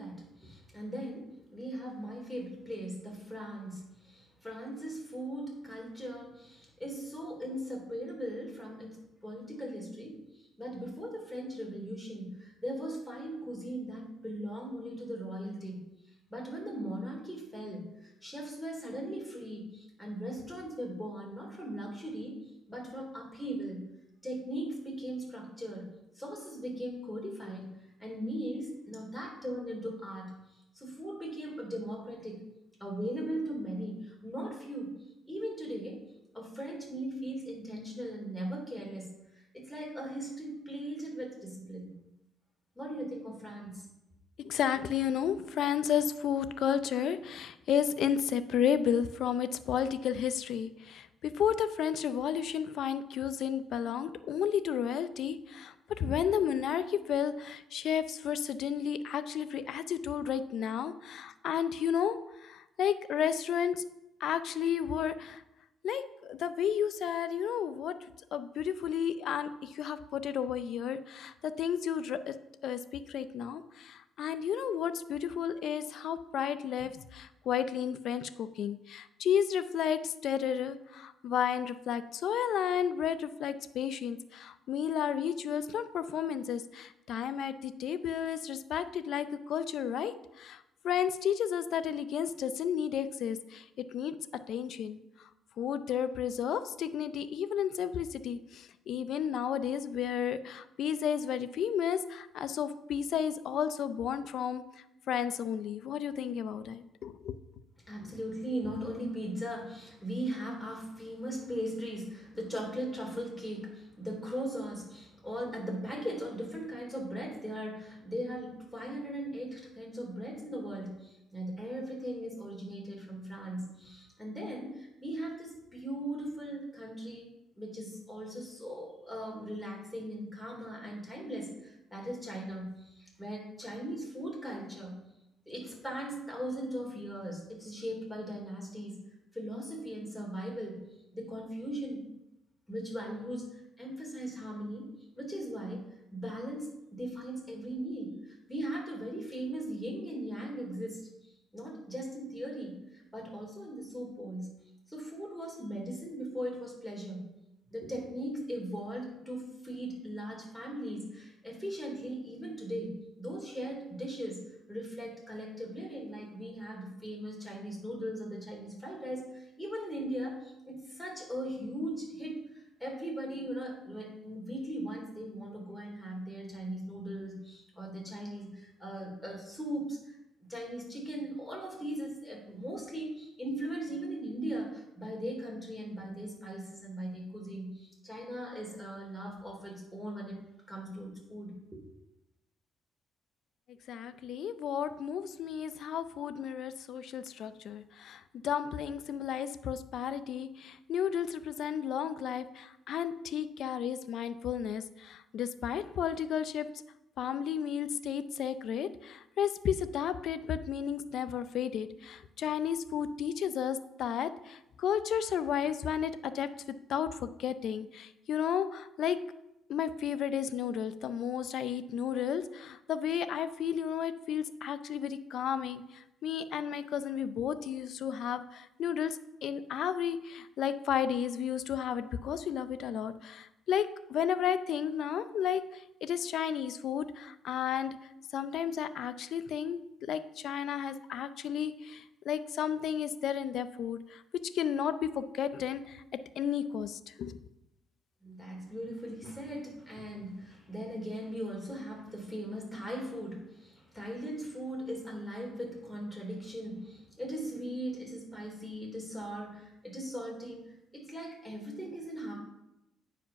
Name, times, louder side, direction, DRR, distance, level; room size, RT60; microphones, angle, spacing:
voice 1, 0.0-15.8 16.3-22.4 22.7-23.8 24.2-25.9 26.2-27.7 28.0-30.3 30.7-32.4 32.8-34.9 35.3-36.0 36.3-41.9 42.8-43.8 107.9-135.0 135.5-139.0 139.3-140.8 141.1-142.0 142.7-145.8 146.1-154.5 154.9-157.2 157.7-180.2 180.5-190.4 190.7-191.8 248.2-260.6 260.9-262.3, right 1 dB, 5° left, -2 dB, 3.6 m, -39 dB
voice 2, 44.4-63.8 64.2-65.4 65.8-67.9 68.3-72.4 72.6-94.1 94.5-95.0 95.6-104.6 105.1-107.4 193.9-206.7 207.2-216.5 216.9-219.2 219.7-238.0 238.3-244.2 244.5-246.0 246.4-247.4, left 8 dB, 70° left, 12 dB, 0.5 m, -33 dB
9.1 x 4.9 x 5.8 m, 0.90 s
cardioid pair, 90°, 0 cm